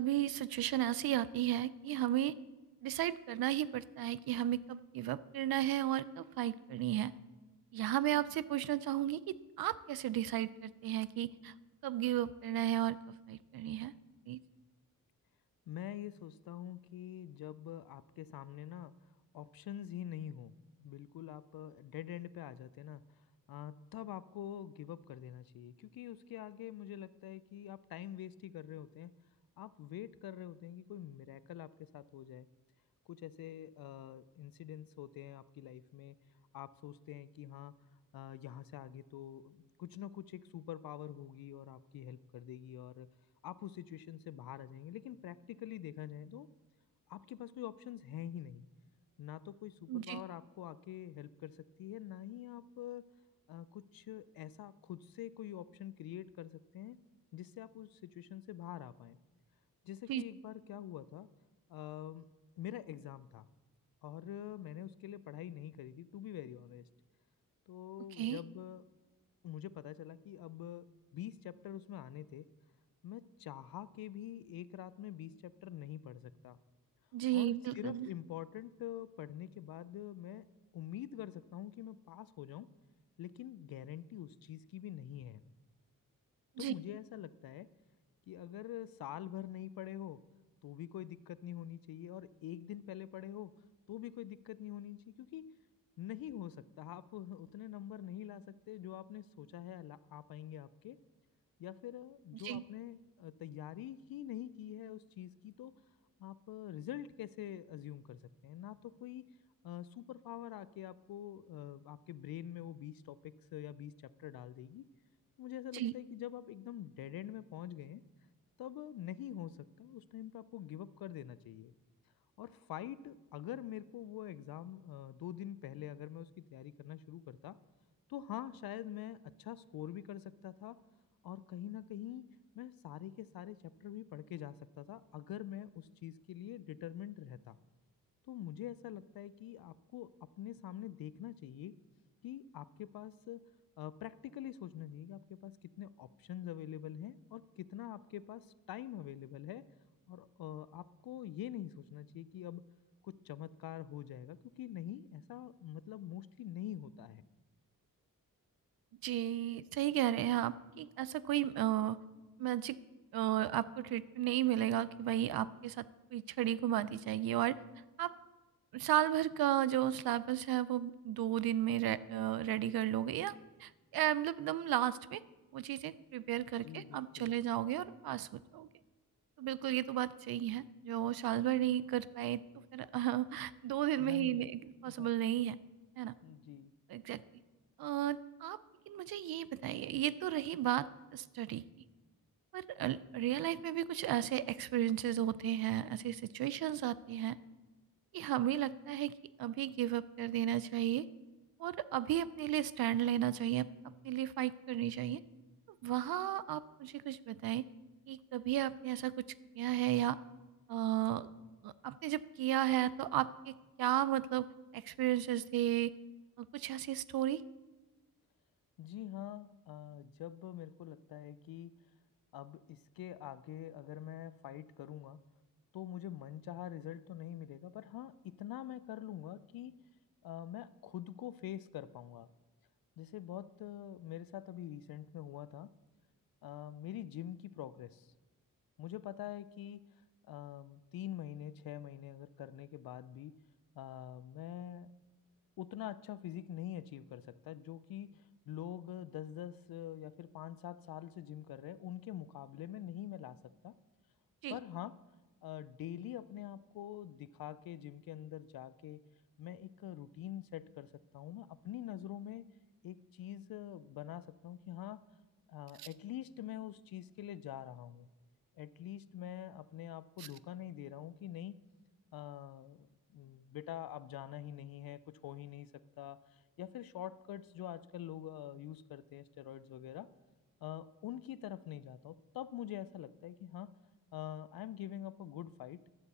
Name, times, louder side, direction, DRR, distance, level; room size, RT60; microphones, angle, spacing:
voice 1, 0.0-2.3 2.8-7.1 7.7-9.2 9.6-11.5 11.8-13.0 13.3-13.9 14.3-14.4 49.9-50.2 60.1-60.2 68.2-68.4 77.1-78.1 86.6-86.7 102.4-102.6 115.7-115.9 159.0-162.0 162.4-162.8 163.1-165.8 166.1-167.6 168.0-168.1 168.7-173.3 173.6-175.2 175.5-178.7 179.4-182.4 182.7-185.6 186.0-186.1 186.9-187.2 187.8-188.6 188.9-190.9 191.1-191.6 192.5-197.4 198.1-199.1 199.4-201.1 201.6-203.7 204.0-205.2 205.8-207.7 208.1-209.1 209.6-210.2 210.7-211.3 211.6-214.5 214.7-215.9 216.4-217.4 254.4-254.6 270.2-270.3, right 12 dB, 80° right, 18 dB, 0.5 m, -34 dB
voice 2, 15.7-18.9 19.3-20.5 20.8-23.0 23.5-29.1 29.6-32.5 33.1-36.2 36.5-37.7 38.1-43.1 43.4-46.5 47.1-48.7 49.2-53.0 53.5-57.0 57.3-59.2 59.8-61.3 61.7-62.3 62.6-63.5 64.0-66.8 67.7-68.8 69.4-72.5 73.0-76.6 77.3-80.5 80.7-82.7 83.2-85.4 86.6-87.7 88.3-90.2 90.6-93.5 93.9-95.5 96.0-101.0 101.6-105.7 106.2-109.2 109.6-113.9 114.2-114.9 115.4-118.0 118.6-121.7 122.4-127.6 128.1-130.8 131.2-132.3 132.6-137.6 138.3-140.1 140.4-141.7 142.2-143.4 143.8-149.6 150.1-152.6 153.0-157.2 176.6-177.3 184.0-184.5 184.9-185.1 186.2-186.7 218.8-221.8 222.3-225.2 225.7-229.8 230.2-232.3 233.0-235.7 236.4-238.1 238.8-239.8 240.3-243.4 243.8-244.9 245.6-248.2 248.5-253.7 254.5-255.0 255.4-259.0 259.4-262.4 262.8-265.0 265.5-268.1 268.6-271.6 272.1-272.9 273.1-275.7 276.0-280.1 280.6-283.7 284.1-285.8, left 12 dB, 75° left, 18 dB, 0.5 m, -45 dB
11.5 x 7.9 x 4.1 m, 1.1 s
cardioid pair, 65°, 36 cm